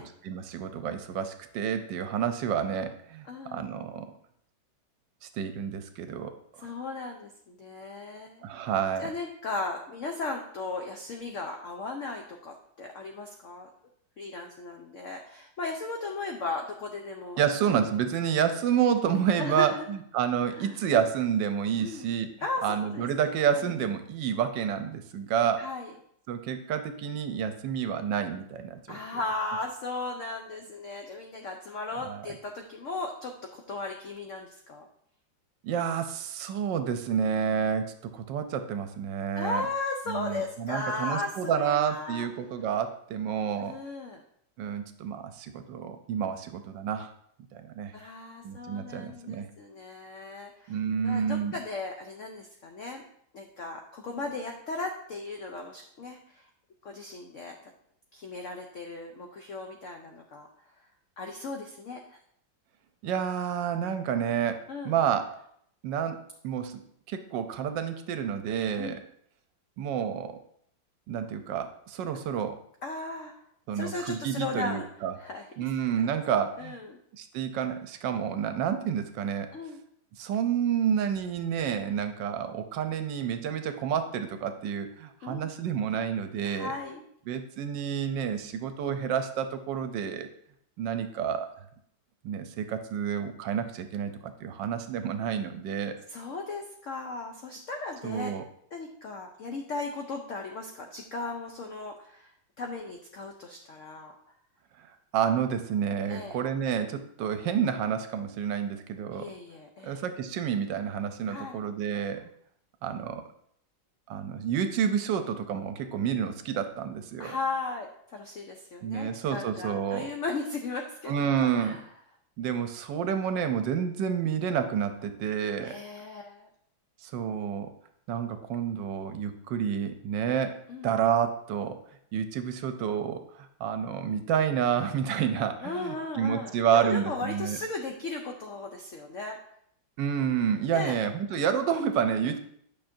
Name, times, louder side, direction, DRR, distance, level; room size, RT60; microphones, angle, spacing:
voice 1, 0.0-4.1 5.2-6.3 8.4-9.1 17.4-22.3 22.6-25.7 26.3-29.0 32.1-32.2 35.6-39.7 40.1-43.8 44.6-47.1 47.5-47.9 48.4-49.5 50.7-51.5 63.0-65.3 65.8-66.2 66.4-66.8 67.1-69.0 69.8-70.4 71.1-72.6 73.7-75.1 75.6-76.8 77.2-79.5 80.2-86.7 87.3-90.3 90.8-91.5 92.2-96.0 98.0-98.4 104.8-104.9 105.1-109.3 109.8-112.3 112.8-113.2 114.1-117.3 118.8-120.1 121.1-121.8 122.4-125.8 127.0-127.7 128.1-131.8 132.1-137.6 140.0-142.4, right 8 dB, 75° right, 9 dB, 1.2 m, -29 dB
voice 2, 3.3-3.6 6.6-8.6 9.0-13.7 14.2-17.4 17.8-17.9 19.4-19.8 20.5-20.8 21.8-22.1 22.4-23.1 23.5-23.7 25.6-25.9 28.9-34.9 39.4-42.3 43.6-44.2 47.9-50.8 51.0-53.0 53.3-56.4 56.8-57.7 58.1-60.5 61.2-62.2 64.7-65.0 68.8-69.0 72.8-73.3 73.7-74.9 75.2-75.7 76.0-76.1 76.6-77.0 79.5-79.8 85.2-85.5 86.4-87.0 96.1-98.3 98.7-102.3 102.6-104.1 106.1-106.4 109.1-110.0 111.3-111.6 117.2-121.8 125.6-126.5 130.7-130.9 135.6-139.4 140.7-141.0 141.3-141.4, left 3 dB, 85° left, 3 dB, 0.6 m, -36 dB
8.8 x 5.8 x 2.6 m, 0.67 s
omnidirectional pair, 2.1 m